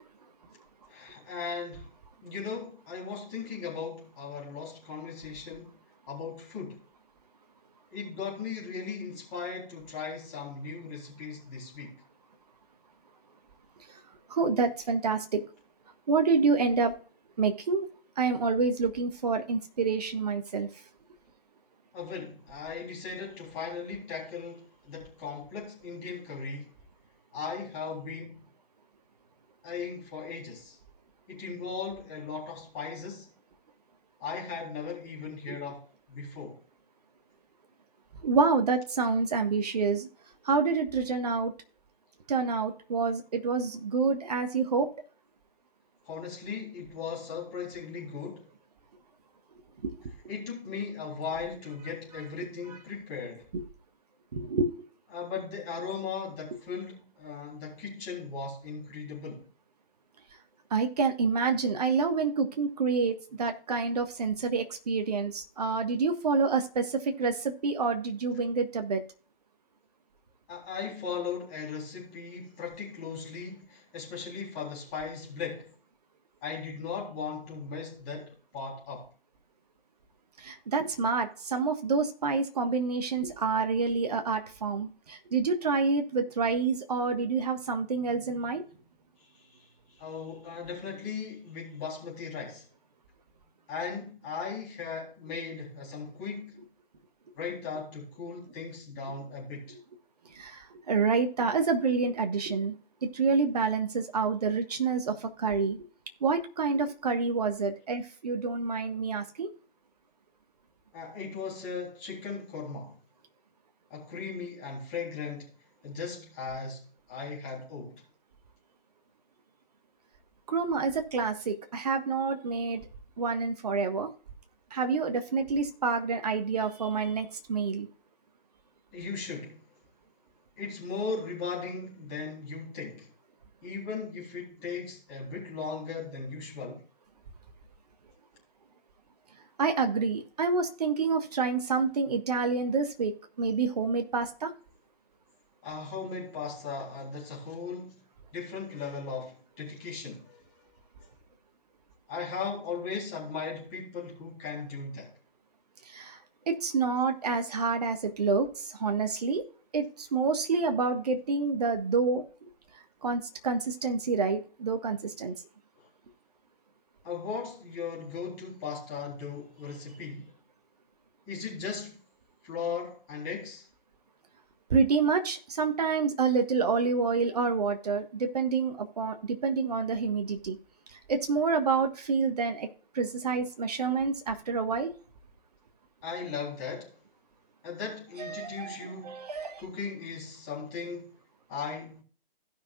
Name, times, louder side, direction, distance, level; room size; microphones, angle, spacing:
voice 1, 0.9-1.9 2.2-5.8 6.1-6.8 7.9-12.0 21.9-26.7 27.3-28.5 29.6-30.8 31.3-33.3 34.2-35.8 36.1-36.6 46.1-48.5 50.3-53.4 55.1-59.4 70.5-75.7 76.4-79.1 90.0-92.7 93.7-96.7 97.4-99.8 110.9-113.0 113.9-115.5 115.8-118.0 128.9-129.6 130.6-133.1 133.6-136.8 145.6-148.0 148.3-150.4 152.1-155.1 165.8-165.9 167.0-170.3 171.3-172.1 172.4-173.7 186.0-187.0 187.6-189.2 189.6-191.1 191.5-192.0, left 5 dB, 20° left, 3.7 m, -37 dB
voice 2, 14.3-15.4 16.1-16.9 17.4-17.9 18.2-20.7 35.5-35.6 38.2-40.1 40.4-41.5 42.3-44.9 49.8-49.9 53.5-53.6 54.3-54.7 60.7-69.0 80.4-88.6 100.4-102.7 103.0-105.8 106.2-109.5 120.5-122.8 123.2-124.1 124.7-127.9 139.6-143.1 143.4-144.5 155.9-156.2 156.5-159.4 159.7-162.2 163.0-165.3 174.7-180.6 181.1-182.7 182.9-184.9 188.2-188.8 189.0-189.6, right 4 dB, 40° right, 1.4 m, -28 dB
16.5 x 6.0 x 2.4 m
figure-of-eight pair, 140°, 30 cm